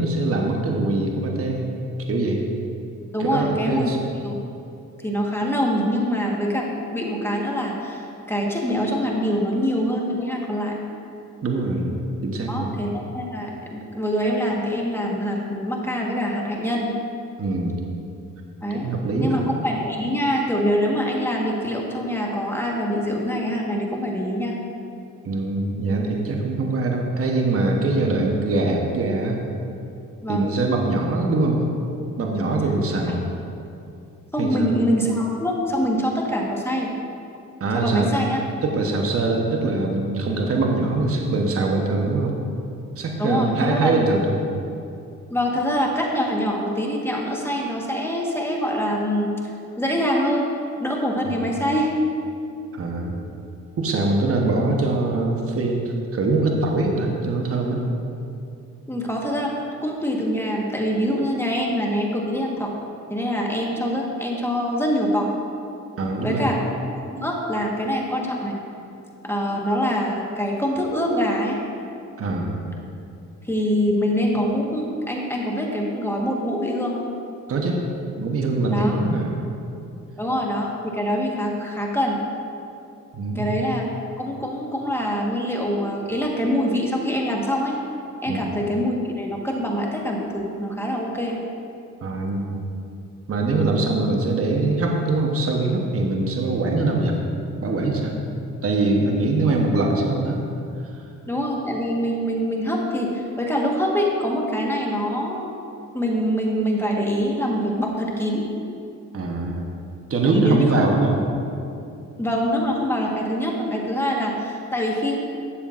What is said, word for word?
nó sẽ làm mất cái mùi vị của pate, kiểu vậy. Đúng Cái rồi, đó cái cái mùi s vị nó thì nó khá nồng, nhưng mà với cả bị một cái nữa là cái chất béo trong hạt điều nó nhiều hơn những hạt còn lại. Đúng rồi, chính xác Đó, thế luôn. nên là vừa rồi em làm thì em làm hạt macca với cả hạt hạnh nhân. Ừm, Đấy, cũng hợp lý nhưng mà mà. cũng phải để ý nha, kiểu nếu nếu mà anh làm thì liệu trong nhà có ai mà bị dị ứng hay cái hạt này thì cũng phải để ý nha. Ừm, dạ thì chắc cũng không có ai đâu. Ê, nhưng mà cái giai đoạn gà ức gà á, thì mình sẽ Vâng. băm nhỏ, đúng không? Băm nhỏ rồi mình xào hay Không, sao? mình mình xào trước xong mình cho tất cả vào xay, cho À, vào máy xào xay á. tức là xào sơ, tức là không cần phải băm nhỏ, mình sẽ mình xào bình thường, đúng không? Sắc, Đúng rồi, ơ, thật thái ra thái bình thường thôi. vâng, thật ra là cắt nhỏ nhỏ một tí thì tẹo nữa xay nó sẽ sẽ, gọi là, ừm, dễ dàng hơn, đỡ khổ thân cái máy xay. À, lúc xào mình có nên bỏ cho phi khử một ít tỏi ta cho nó thơm á? Ừm, có, thực ra là cũng tùy từng nhà, tại vì ví dụ như nhà em là nhà em cực kỳ thích ăn tỏi, thế nên là em cho rất em cho rất nhiều tỏi. À, Với cả ướp là cái này quan trọng này, ờ, nó là cái công thức ướp gà ấy, à, thì mình nên có múc anh anh có biết cái gói một vụ vị hương không? có chứ, ngũ vị hương là Đó, thường mà. đúng rồi đó, thì cái đó mình khá khá cần. Cái đấy Ừm, là cũng cũng cũng là nguyên liệu, ờ, ý là cái mùi vị sau khi em làm xong ấy, em cảm thấy ừm, cái mùi vị này nó cân bằng lại tất cả mọi thứ, nó khá là ok. à, mà nếu mà làm xong mình sẽ để hấp, đúng không? Sau khi hấp thì mình sẽ bảo quản ở đâu nhỉ? Bảo quản sao? Tại vì mình nghĩ nếu ăn một lần sẽ không hết. Đúng rồi, tại vì mình mình mình hấp thì với cả lúc hấp ấy có một cái này nó mình mình mình phải để ý là mình bọc thật kín. À, cho nước Thì nó nếu không như vào, đúng không? vâng, nước nó không vào là cái thứ nhất, và cái thứ hai là tại vì khi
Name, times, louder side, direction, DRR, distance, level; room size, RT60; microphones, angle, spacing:
voice 1, 0.0-1.6 2.0-2.4 3.2-4.0 11.4-11.9 12.2-12.8 17.4-17.8 18.7-19.4 25.2-29.4 30.3-31.6 32.2-33.2 34.4-34.7 37.6-38.1 38.6-42.3 43.0-44.4 51.2-51.6 52.7-53.1 53.8-57.8 66.0-66.4 72.2-72.5 77.5-77.8 78.2-79.4 83.1-83.5 88.3-88.5 92.0-92.6 93.3-97.2 97.6-98.1 98.6-100.4 100.9-101.0 109.1-109.6 110.1-111.2, right 2 dB, 45° right, 0 dB, 1.0 m, -23 dB
voice 2, 3.1-3.9 4.2-4.3 5.0-10.8 12.5-16.9 18.6-18.9 19.2-24.6 30.2-30.5 34.3-36.9 37.7-38.4 43.2-44.0 45.3-49.3 49.8-50.5 50.8-51.9 58.9-62.8 63.1-65.3 66.2-68.6 69.2-71.6 73.4-77.1 78.7-79.0 80.2-82.2 83.3-83.8 84.2-87.7 88.2-91.4 101.3-105.5 105.9-108.4 110.3-110.9 112.2-115.2, equal, 5° left, -2 dB, 1.3 m, -24 dB
11.0 x 7.1 x 2.5 m, 2.6 s
cardioid pair, 70°, 32 cm